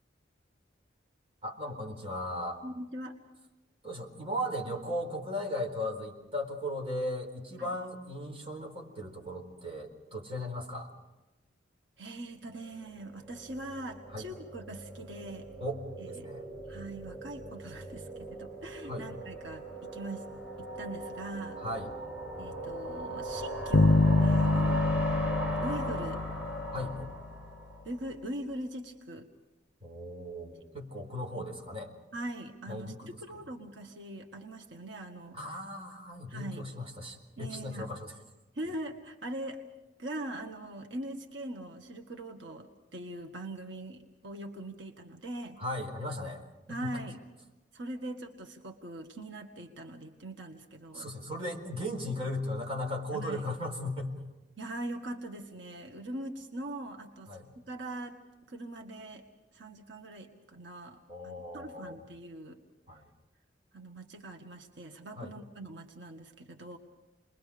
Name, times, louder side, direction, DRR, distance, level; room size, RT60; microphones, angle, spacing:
voice 1, 1.4-2.6 3.8-10.9 14.1-14.2 15.6-16.4 18.8-19.1 21.6-21.9 26.7-27.1 29.8-31.9 32.7-33.2 35.3-38.1 45.6-46.4 46.7-46.9 50.9-54.2 57.3-57.5 61.1-61.9 62.9-63.0 65.2-65.4, left 1 dB, 35° right, 0 dB, 4.2 m, -37 dB
voice 2, 2.6-3.2 7.6-7.8 12.0-15.5 16.0-16.3 16.7-20.3 20.6-21.6 22.4-24.9 25.6-26.2 27.8-29.3 31.3-31.5 32.1-35.6 36.3-36.7 37.4-37.9 38.5-39.6 40.0-45.6 46.7-47.2 47.7-51.1 53.1-53.5 54.6-58.2 58.5-59.2 59.5-62.6 63.7-66.8, right 1 dB, 85° right, 3 dB, 1.8 m, -42 dB
sound 1, 12.8-28.0, equal, 5° right, 5.6 m, -39 dB
sound 2, 23.7-27.1, left 3 dB, 65° left, 0.7 m, -26 dB
29.0 x 22.0 x 5.1 m, 1.0 s
head